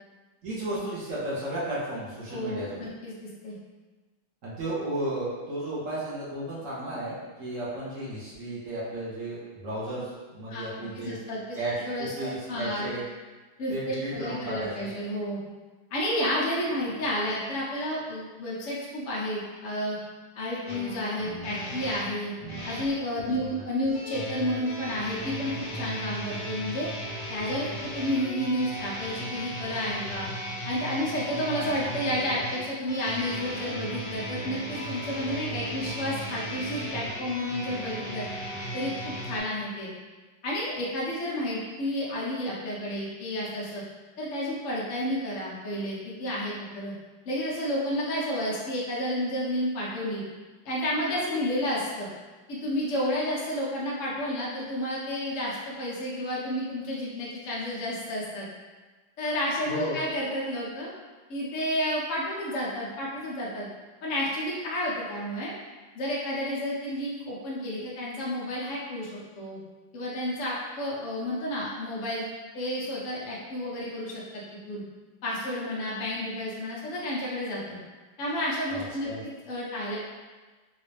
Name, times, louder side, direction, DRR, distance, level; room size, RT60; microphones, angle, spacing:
voice 1, 0.4-2.8 4.4-11.2 11.5-13.0 13.7-14.9 23.3-23.6 59.7-60.0 78.7-79.2, right 1 dB, 55° right, -7 dB, 0.9 m, -34 dB
voice 2, 2.3-3.1 3.4-3.6 10.5-10.6 10.9-11.4 11.9-12.9 13.6-15.4 15.9-20.0 20.4-22.3 22.7-26.9 27.3-30.3 30.6-38.3 38.7-39.9 40.4-43.8 44.2-46.9 47.3-50.2 50.6-52.1 52.5-58.5 59.2-60.9 61.3-63.7 64.0-65.5 65.9-69.1 69.3-69.6 69.9-72.3 72.5-74.8 75.2-77.8 78.2-80.0, left 1 dB, 85° left, -6 dB, 0.6 m, -31 dB
sound 1, 20.7-22.9 23.9-39.4, right 1 dB, 45° left, 0.5 m, -36 dB
4.0 x 2.4 x 3.3 m, 1.3 s
omnidirectional pair, 2.4 m